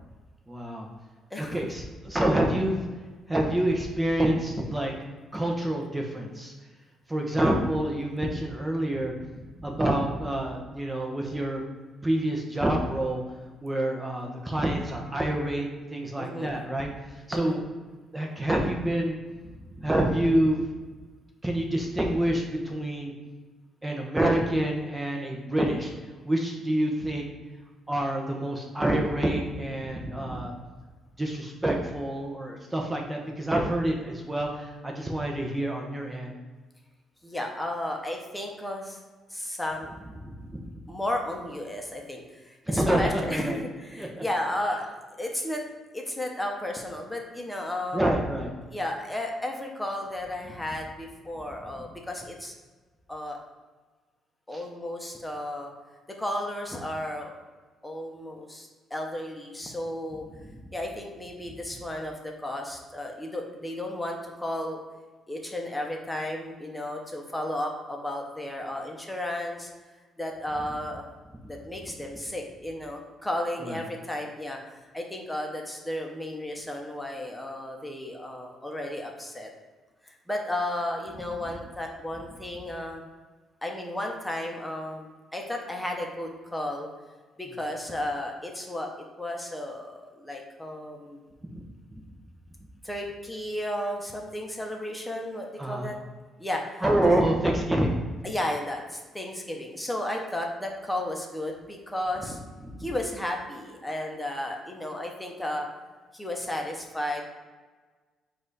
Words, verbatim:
Wow. Okay, s- so have you have you experienced like cultural difference? For example, you mentioned earlier about uh, you know, with your previous job role where uh, the clients are irate, things like Mm-hmm. that, right? So like, have you been have you can you distinguish between an American and a British? Which do you think are the most irate and uh, disrespectful or stuff like that? Because I've heard it as well. I just wanted to hear on your end. Yeah, uh, I think uh, s- some more on U S. I think, especially, Right. yeah. Uh, it's not it's not uh, personal, but you know, um, Right, right. yeah. E- every call that I had before, uh, because it's uh almost uh the callers are almost elderly, so yeah, I think maybe that's one of the cost. Uh, you don't they don't want to call each and every time, you know, to follow up about their uh, insurance that uh that makes them sick, you know, calling Right. every time. Yeah, I think uh that's the main reason why uh they uh already upset. But uh you know, one th- one thing, uh I mean, one time, um, I thought I had a good call Mm. because uh, it's what it was uh, like um, turkey or something celebration. What they call Uh, that? Yeah, oh, oh, Thanksgiving. yeah, that's Thanksgiving. So I thought that call was good because he was happy, and uh, you know, I think uh, he was satisfied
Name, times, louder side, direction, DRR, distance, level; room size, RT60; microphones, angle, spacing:
voice 1, 0.5-0.9 1.4-2.8 3.3-4.9 5.3-6.5 7.1-11.6 12.0-13.2 13.6-16.9 17.3-17.6 18.1-19.2 19.4-20.7 21.4-23.1 23.8-25.9 26.2-27.3 27.9-30.6 31.2-36.3 40.4-40.7 42.7-43.6 44.0-44.2 47.9-48.5 54.5-54.6 73.6-73.8 91.5-91.6 95.6-95.9 96.8-97.9 102.7-102.8, right 1 dB, 15° right, 1 dB, 0.8 m, -27 dB
voice 2, 1.3-1.6 16.2-16.6 17.3-17.6 37.2-39.0 39.3-39.9 40.9-44.9 45.2-45.6 45.9-48.0 48.7-52.5 53.1-53.4 54.5-55.7 56.1-57.3 57.8-60.2 60.7-64.8 65.3-69.7 70.2-71.0 71.5-74.6 74.9-79.5 80.0-83.0 83.6-86.9 87.4-88.9 89.2-91.3 92.8-96.0 96.4-96.8 98.2-102.4 102.8-105.7 106.1-107.3, left 1 dB, 10° left, 1 dB, 0.9 m, -33 dB
4.6 x 2.6 x 4.0 m, 1.3 s
supercardioid pair, 60°, 0 cm